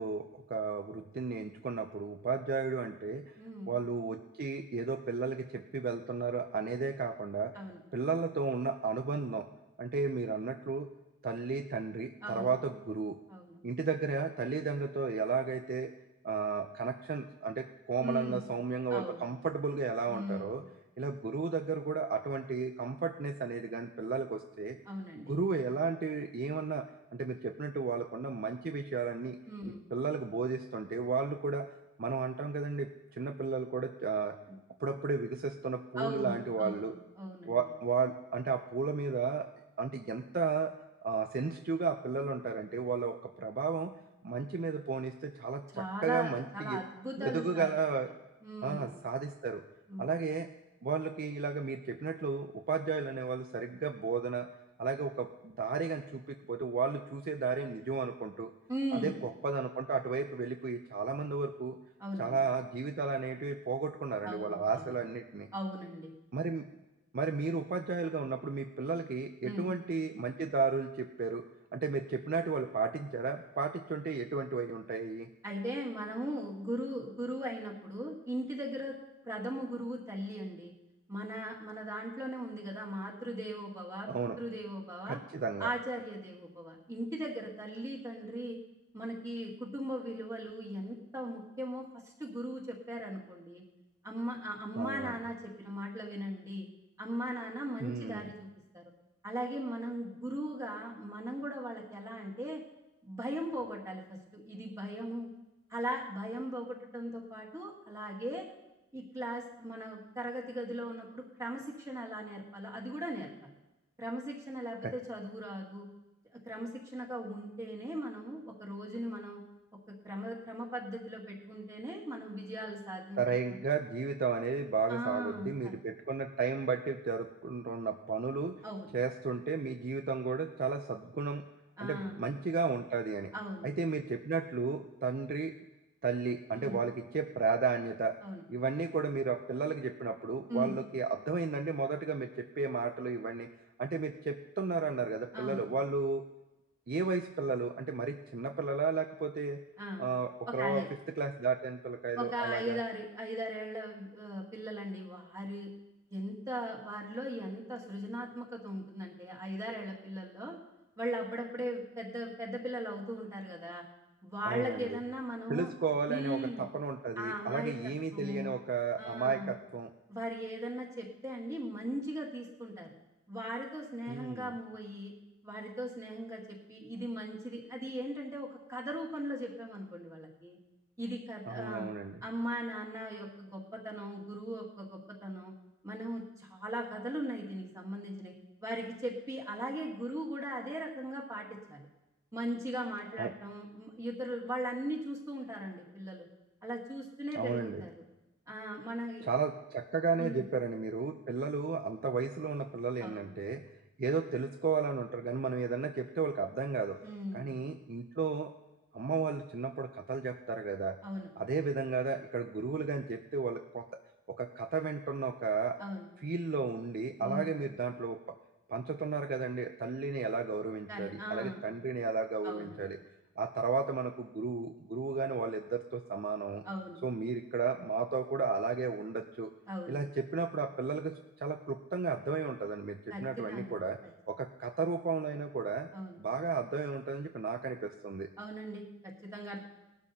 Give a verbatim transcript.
ఒక వృత్తిని ఎంచుకున్నప్పుడు ఉపాధ్యాయుడు అంటే హ్మ్. వాళ్ళు వచ్చి ఏదో పిల్లలకి చెప్పి వెళ్తున్నారు అనేదే కాకుండా అవును. పిల్లలతో ఉన్న అనుబంధం అంటే మీరన్నట్లు తల్లి, తండ్రి అవును. తర్వాత గురువు. అవును. ఇంటి దగ్గర తల్లిదండ్రులతో ఎలాగైతే ఆహ్, కనెక్షన్ అంటే కోమలంగా, హ్మ్. సౌమ్యంగా వాళ్ళతో అవును. కంఫర్టబుల్‌గా ఎలా హ్మ్. ఉంటారో, ఇలా గురువు దగ్గర కూడా అటువంటి కంఫర్ట్‌నెస్ అనేది గాని పిల్లలకొస్తే అవునండి. గురువు ఎలాంటి ఏమన్నా అంటే మీరు చెప్పినట్టు వాళ్ళకున్న మంచి విషయాలన్నీ ఈ హ్మ్. పిల్లలకు బోధిస్తుంటే వాళ్ళు కూడా మనం అంటాం కదండీ! చిన్న పిల్లలు కూడా ఆహ్, అప్పుడప్పుడే వికసిస్తున్న పూలు అవును. లాంటి వాళ్ళు. అవును. వా అవునండి. వాళ్ అంటే ఆ పూల మీద అంటే ఎంత ఆహ్, సెన్సిటివ్‌గా ఆ పిల్లలుంటారంటే వాళ్ళ యొక్క ప్రభావం మంచి మీద పోనిస్తే చాలా చాలా, చక్కగా మంచి చాలా అద్భుతాలు ఎదుగుగల సాధిస్తారు. ఆ! హ్మ్. సాధిస్తారు. హ్మ్. అలాగే వాళ్ళకి ఇలాగ మీరు చెప్పినట్లు ఉపాధ్యాయులనేవాళ్ళు సరిగ్గా బోధన, అలాగే ఒక దారి గాని చూపియకపోతే వాళ్ళు చూసే దారే నిజం అనుకుంటూ, అదే హ్మ్. గొప్పదనుకుంటూ అటువైపు వెళ్ళిపోయి చాలామంది వరకు చాలా అవునండి. జీవితాలనేటివి పోగొట్టుకున్నారండి వాళ్ళ పోగొట్టుకున్నారు. ఆశలన్నిటిని. అవునండి. మరి మరి మీరు ఉపాధ్యాయులుగా ఉన్నప్పుడు మీ పిల్లలకి హ్మ్. ఎటువంటి మంచి దారులు చెప్పారు? అంటే మీరు చెప్పినట్టు వాళ్ళు పాటించారా? పాటించుంటే ఎటువంటివై ఉంటాయి? అయితే మనము గురువు గురువయినప్పుడు ఇంటి దగ్గర ప్రథమ గురువు తల్లి అండి. మన మన దాంట్లోనే ఉంది గదా! మాతృదేవోభవ, అవును. పితృదేవోభవ, ఖచ్చితంగా. ఆచార్య దేవోభవ. ఇంటి దగ్గర తల్లి, తండ్రి మనకి కుటుంబ విలువలు ఎంత ముఖ్యమో ఫస్ట్ గురువు చెప్పారనుకోండి. అమ్మ ఆహ్, అమ్మా, ఆ! నాన్న చెప్పిన మాటలు వినండి. అమ్మా, నాన్న మంచి హ్మ్. దారి చూపిస్తారు. అలాగే మనం గురువుగా మనం గూడా వాళ్ళకెలా అంటే భయం పోగొట్టాలి ఫస్టు. ఇది భయము. అలా భయం పోగొట్టడంతో పాటు, అలాగే ఈ క్లాస్ మన తరగతి గదిలో ఉన్నప్పుడు క్రమశిక్షణ ఎలా నేర్పాలో అది గూడా నేర్పాలి. క్రమశిక్షణ లేపోతే ఖచ్ చదువు రాదు. క్రమశిక్షణగా ఉంటేనే మనము ఒక రోజుని మనం ఒక క్రమ క్రమ పద్ధతిలో పెట్టుకుంటేనే మనం విజయాలు సాధించగలం. సరిగ్గా జీవితం అనేది బాగా ఆ! సాగుద్ది. మీరు కరెక్ట్. పెట్టుకున్న టైం బట్టి జరుపుకుంటున్న పనులు అవును. చేస్తుంటే మీ జీవితం గూడా చాలా సద్గుణం ఆ! అంటే మంచిగా ఉంటది అని. అవును. అయితే మీరు చెప్పినట్లు తండ్రి, తల్లి అంటే హ్మ్. వాళ్ళకిచ్చే ప్రాధాన్యత అవును. ఇవన్నీ కూడా మీరు ఆ పిల్లలకి జెప్పినప్పుడు హ్మ్. వాళ్ళకి అర్థమైందండి మొదటగా మీరు చెప్పే మాటలు ఇవన్నీ? అంటే మీరు చెప్తున్నారన్నారు గదా! పిల్లలు అవును. వాళ్ళు ఏ వయసు పిల్లలు? అంటే మరీ చిన్న పిల్లలా? లేకపోతే ఆ! ఆహ్, ఒక ఒకరు ఐ ఫిఫ్త్ క్లాస్ దాటని పిల్లకాయలు ఒక అలాగా? ఐదు, ఆరు ఐదు, ఆరు ఏళ్ల ఆహ్, పిల్లలండి. వారి ఎంత వారిలో ఎంత సృజనాత్మకత ఉంటుందంటే ఐదు, ఆరు ఏళ్ల పిల్లల్లో వాళ్ళు అప్పుడప్పుడే పెద్ద పెద్ద పిల్లలవుతూ ఉంటారు గదా! అవునండి. వాళ్ళకేదన్నా మనము తెలుసుకోవాలని ఒక హ్మ్. ఆ తపనుంటది. అలాగే ఏమీ అమాయకత్వము తెలియని ఒక ఆ! అమాయకత్వం. వారు ఏదన్నా చెప్తే అండి మంచిగా తీసుకుంటారు. వారితో స్నేహంగా హ్మ్. మూవయ్యి, వారితో స్నేహంగా చెప్పి, ఇది మంచిది అది ఏంటంటే ఒక కథ రూపంలో చెప్పామనుకోండి వాళ్ళకి. ఇది కథ ఆ! అవునవునండి. అమ్మా, నాన్న యొక్క గొప్పతనం, గురువు యొక్క గొప్పతనం, మనం చాలా కథలున్నాయి దీనికి సంబంధించినయి. వారికి చెప్పి అలాగే గురువు గూడా అదే రకంగా పాటించాలి. మంచిగా అవు మాట్లాడటం, హ్మ్, ఇతరులు వాళ్ళన్నీ చూస్తూ ఉంటారండి పిల్లలు. అలా చూస్తూనే అవునండి. పెరుగుతారు. ఆ! మన చాలా చక్కగానే హ్మ్. జెప్పారండి మీరు. పిల్లలు అంత వయసులో ఉన్న అవును. పిల్లలేంటంటే, ఏదో తెలుసుకోవాలని ఉంటారు గానీ, మనం ఏదన్నా చెప్తే వాళ్ళకి అర్థం గాదు. హ్మ్. కానీ ఇంట్లో అమ్మ వాళ్ళు చిన్నప్పుడు కథలు జెప్తారు గదా! అవును. అదే విధంగాన ఇక్కడ గురువులు గాని చెప్తే వాళ్ళకి కొత్త ఒక కథ వింటున్న ఒక అవును. ఫీల్‌లో ఉండి, హ్మ్. అలాగే మీరు దాంట్లో ప పంచుతున్నారు కదండీ! తల్లిని ఎలా కానీ గౌరవించాలి, ఆ! అలాగే తండ్రిని ఎలా అవునండి. గౌరవించాలి. ఆ తర్వాత మనకు గురువు, గురువు గాని వాళ్ళిద్దరితో సమానం. అవును. సో, మీరిక్కడ మాతో కూడా అలాగే ఉండొచ్చు. ఇలా అవును. చెప్పినప్పుడు ఆ పిల్లలకి చాలా క్లుప్తంగా అర్థమై ఉంటదండి. మీరు చెప్పినటువన్నీ ఖచ్చితంగా. కూడా ఒక ఖచ్చితంగా. కథ రూపంలో అయినా కూడా అవును. బాగా అర్థమై ఉంటదని చెప్పి నాకనిపిస్తుంది. అవునండి. ఖచ్చితంగా.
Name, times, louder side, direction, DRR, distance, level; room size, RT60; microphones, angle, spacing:
voice 1, 0.0-3.4 3.7-7.5 7.9-9.5 9.8-10.9 11.2-13.2 13.6-15.9 16.2-20.6 21.0-24.8 25.2-26.8 27.1-29.4 29.7-31.7 32.0-34.3 34.8-36.9 37.5-39.5 39.8-40.7 41.0-43.9 44.2-46.8 47.2-48.1 48.6-49.6 50.0-50.5 50.8-54.5 54.8-58.5 59.0-61.8 62.2-65.5 66.3-66.7 67.1-71.4 71.7-75.3 84.1-84.4 85.1-85.7 94.8-95.1 97.8-98.2 114.8-114.9 123.2-128.6 128.9-131.4 131.8-133.3 133.6-135.6 136.0-138.2 138.5-143.5 143.8-146.2 146.9-149.6 150.0-150.8 151.2-152.8 164.4-165.0 165.5-169.9 174.1-174.5 181.5-182.2 193.2-193.3 197.4-197.8 199.2-203.6 204.0-207.0 207.3-208.5 208.9-211.0 211.4-213.8 214.3-215.8 216.2-218.4 218.7-223.0 223.4-226.6 227.0-229.5 229.9-234.0 234.3-235.9 236.2-238.3, right 5 dB, 45° right, 6 dB, 0.5 m, -33 dB
voice 2, 3.4-3.7 7.5-7.8 12.2-12.5 13.3-13.6 18.0-18.4 18.9-19.3 20.1-20.5 24.9-25.3 29.5-29.8 34.5-34.6 36.0-37.6 45.7-47.7 48.4-49.0 49.9-50.3 58.7-59.2 62.0-62.4 64.2-64.9 65.5-66.1 69.4-69.7 75.4-79.0 79.2-80.7 81.1-84.1 84.4-85.2 85.6-88.6 88.9-93.6 94.0-96.7 97.0-98.5 98.7-98.8 99.2-102.6 103.0-105.3 105.7-108.5 108.9-113.5 114.0-115.9 116.3-119.4 119.9-123.2 123.5-123.6 124.9-125.7 128.6-128.9 131.8-132.2 133.3-133.7 136.5-136.8 138.2-138.4 140.5-140.7 145.3-145.7 149.8-150.0 150.5-150.9 152.2-155.7 156.1-160.6 161.0-163.8 164.2-165.7 166.1-166.6 167.2-168.5 169.0-169.5 170.1-172.9 173.3-175.1 175.4-180.6 181.0-181.9 182.2-185.5 185.8-188.3 188.6-191.9 192.3-196.3 196.6-198.0 198.5-199.2 200.2-200.4 203.0-203.3 207.0-207.5 211.0-211.3 215.8-216.1 217.2-217.6 220.9-221.6 222.4-222.8 226.6-227.0 229.7-230.0 233.1-233.2 233.5-233.8 235.9-236.2 238.4-239.6, right 1 dB, 15° right, -3 dB, 2.0 m, -39 dB
20.0 x 12.0 x 2.8 m, 0.99 s
head